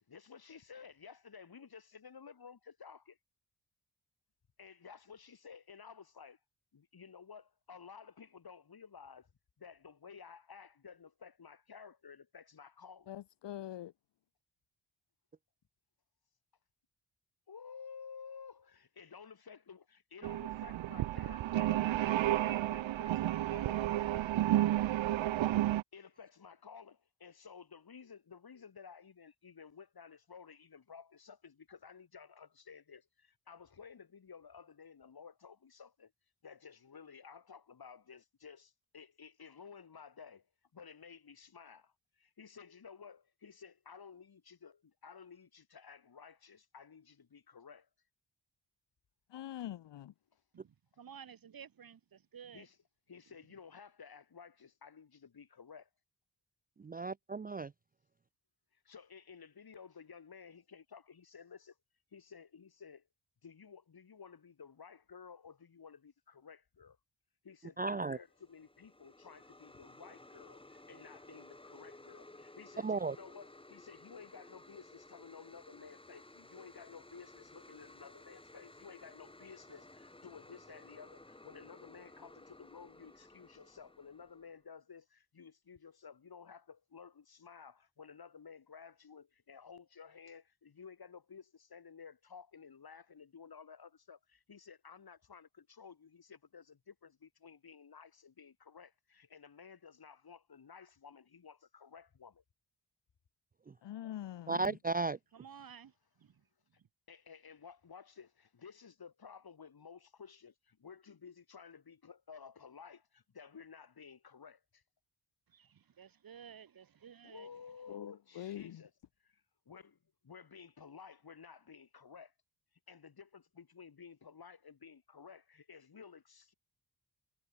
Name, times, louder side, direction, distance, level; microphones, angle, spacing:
voice 1, 0.1-3.2 4.6-6.4 6.7-9.3 9.6-13.2 17.5-23.9 25.9-33.0 33.5-36.1 36.4-40.4 40.7-41.9 42.2-47.9 52.5-52.8 53.1-55.9 58.9-61.7 62.1-63.0 63.4-67.0 67.4-70.6 70.9-102.4 107.1-110.5 110.8-114.6 117.2-118.9 119.7-120.0 120.2-122.3 122.9-126.5, left 6 dB, 55° left, 7.1 m, -54 dB
voice 2, 13.1-13.9 49.3-50.1 103.8-104.8 117.9-118.8, left 12 dB, 70° left, 0.7 m, -44 dB
sound 1, 20.2-25.8, right 14 dB, 85° right, 0.6 m, -31 dB
voice 3, 51.0-52.7 105.3-105.9 106.2-106.3 115.5-117.5, right 8 dB, 50° right, 1.0 m, -53 dB
voice 4, 56.8-57.7 67.8-68.2 72.8-73.2 104.5-105.2, right 3 dB, 20° right, 0.3 m, -34 dB
sound 2, 68.2-84.6, left 2 dB, 10° left, 1.7 m, -57 dB
wide cardioid pair, 150°, 45 cm